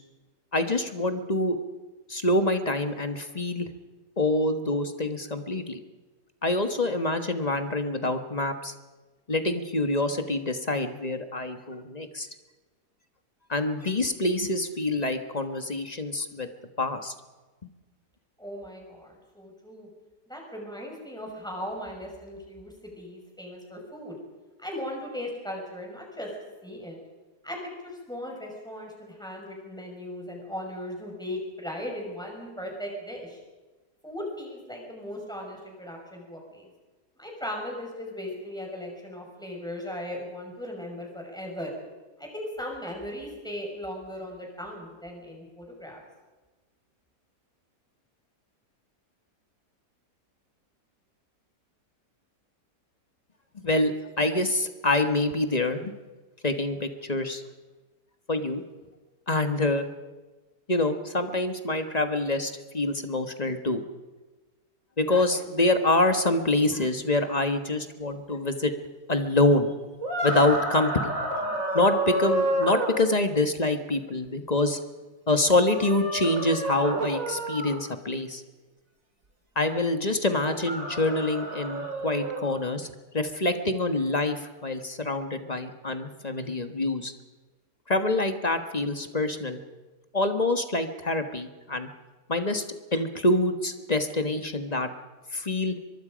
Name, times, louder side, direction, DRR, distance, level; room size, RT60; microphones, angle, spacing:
voice 1, 0.5-1.6 2.1-3.7 4.2-5.8 6.4-8.7 9.3-12.3 13.5-16.5 16.8-17.1 53.6-55.9 56.4-57.4 58.3-58.6 59.3-59.9 60.7-63.8 65.0-68.7 69.1-69.7 70.2-71.1 71.7-74.8 75.3-78.4 79.5-82.9 83.1-87.1 87.9-89.6 90.1-91.9 92.3-92.6 92.9-94.9 95.3-95.8, left 2 dB, 25° left, 8 dB, 1.3 m, -26 dB
voice 2, 18.4-19.9 20.3-24.2 24.6-26.3 26.6-27.0 27.4-33.4 34.0-36.7 37.2-41.7 42.2-46.0, left 1 dB, ahead, 0 dB, 5.6 m, -38 dB
sound 1, 70.0-73.0 75.7-77.8 80.4-82.4, right 1 dB, 50° right, 3.6 m, -30 dB
23.5 x 22.5 x 5.2 m, 1.2 s
omnidirectional pair, 1.8 m